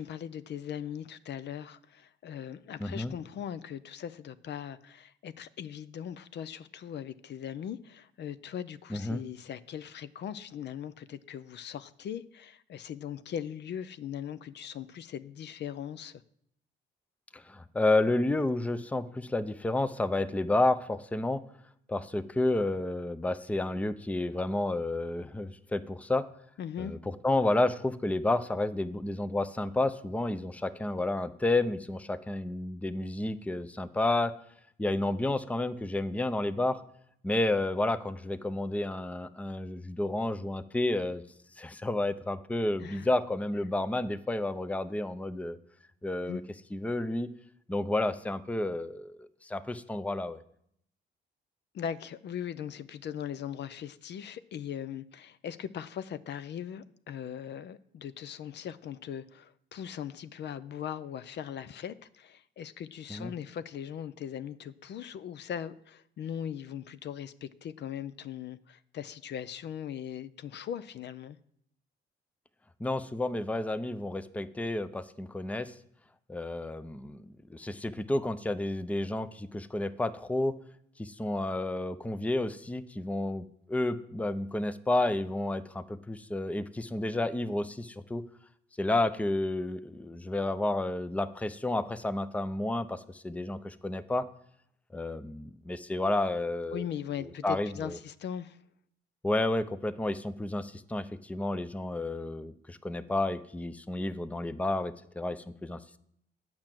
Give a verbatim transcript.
Tu me parlais de tes amis tout à l'heure. Heu, Mmh après je mh. comprends, hein, que tout ça, ça doit pas être évident pour toi, surtout avec tes amis. Heu, toi, du coup, Mmh mh. c'est c'est à quelle fréquence finalement peut-être que vous sortez? Heu, c'est dans quel lieu finalement que tu sens plus cette différence? Heu, le lieu où je sens plus la différence, ça va être les bars forcément parce que, heu, bah, c'est un lieu qui est vraiment, heu, fait pour ça. Mmh mh. Heu, pourtant voilà, je trouve que les bars, ça reste des b des endroits sympas. Souvent, ils ont chacun, voilà, un thème, ils ont chacun une des musiques, heu, sympas. Il y a une ambiance quand même que j'aime bien dans les bars, mais heu, voilà, quand je vais commander un un jus d'orange ou un thé, heu, ça ça va être un peu bizarre quand même le barman, des fois, il va me regarder en mode, heu heu: Mmh. «Qu'est-ce qu'il veut lui?» Donc voilà, c'est un peu, heu, c'est un peu cet endroit-là, ouais. D'acc oui, oui, donc c'est plutôt dans les endroits festifs et hem, est-ce que parfois ça t'arrive, heu, de te sentir qu'on te pousse un petit peu à boire ou à faire la fête? Est-ce que tu Mmh sens mh. des fois que les gens, tes amis te poussent ou ça, non, ils vont plutôt respecter quand même ton ta situation et ton choix finalement? Non, souvent mes vrais amis vont respecter, heu, parce qu'ils me connaissent. Hem, c'est c'est plutôt quand il y a des des gens qui que je connais pas trop, qui sont, heu, conviés aussi, qui vont eux, bah, me connaissent pas et vont être un peu plus, heu et qui sont déjà ivres aussi surtout. C'est là que je vais avoir, heu, de la pression. Après ça m'atteint moins parce que c'est des gens que je connais pas. Hem, mais c'est voilà, Oui, heu, mais ils vont être ça peut-être arrive, plus heu insistants. Ouais, ouais, complètement. Ils sont plus insistants effectivement, les gens, heu, que je connais pas et qui sont ivres dans les bars et cetera, ils sont plus insistants.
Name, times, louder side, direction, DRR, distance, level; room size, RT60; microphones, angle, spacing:
voice 1, 0.0-16.2 26.6-26.9 42.8-43.1 46.3-46.4 51.7-71.4 96.7-98.6, left 9 dB, 60° left, 15 dB, 0.5 m, -39 dB
voice 2, 2.8-3.1 8.9-9.2 17.3-21.4 21.9-26.3 26.8-34.3 34.8-36.8 37.2-41.2 41.6-45.6 46.0-46.4 46.7-47.3 47.7-50.4 63.1-63.3 72.8-75.7 76.3-80.6 81.0-88.2 88.8-94.3 94.9-96.9 97.2-98.0 99.2-105.8, left 2 dB, 5° left, 13 dB, 0.5 m, -31 dB
8.7 x 6.0 x 7.5 m, 0.71 s
cardioid pair, 90°, 20 cm